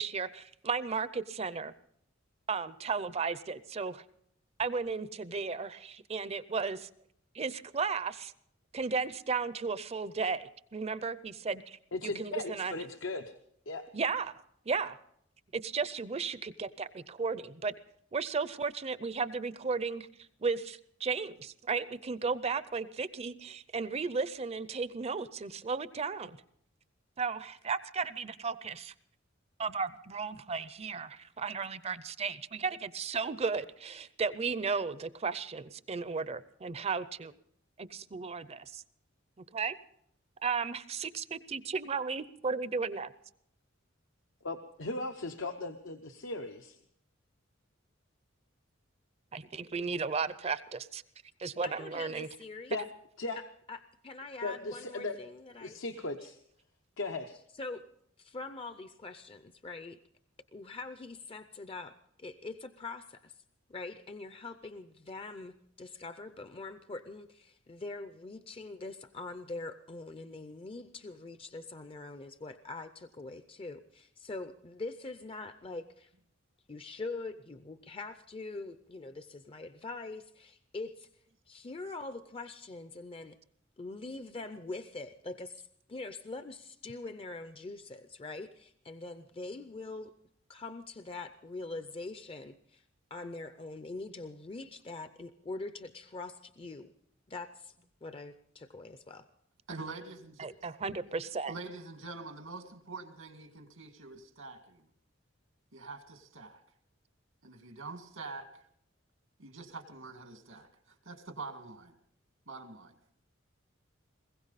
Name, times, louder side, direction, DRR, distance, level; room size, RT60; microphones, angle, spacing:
voice 1, 0.0-1.7 2.5-4.0 4.6-6.9 7.3-8.3 8.7-12.7 13.9-14.3 14.7-15.0 15.5-17.7 18.1-20.1 20.4-26.4 27.2-28.9 29.6-37.3 37.8-38.8 39.5-39.8 40.4-43.1 49.3-51.0 51.4-52.3 100.4-101.5, right 5 dB, 30° right, 15 dB, 0.5 m, -34 dB
voice 2, 11.9-13.3 13.7-13.9 44.4-46.8 52.7-52.9 53.2-53.4 54.4-55.2 55.6-56.4 57.0-57.4, left 2 dB, 80° left, 7 dB, 0.9 m, -37 dB
voice 3, 51.6-52.8 53.7-55.8 57.6-57.8 58.2-60.0 60.5-61.9 62.2-63.4 63.7-76.1 76.7-81.1 81.5-83.4 83.8-90.1 90.5-92.8 93.1-96.9 97.3-97.7 98.0-99.2, left 3 dB, 30° left, 11 dB, 0.5 m, -43 dB
voice 4, 99.7-100.5 101.5-104.9 105.7-106.6 107.4-108.5 109.4-111.9 112.5-112.9, right 3 dB, 90° right, 6 dB, 2.1 m, -45 dB
21.0 x 16.5 x 4.1 m, 0.70 s
head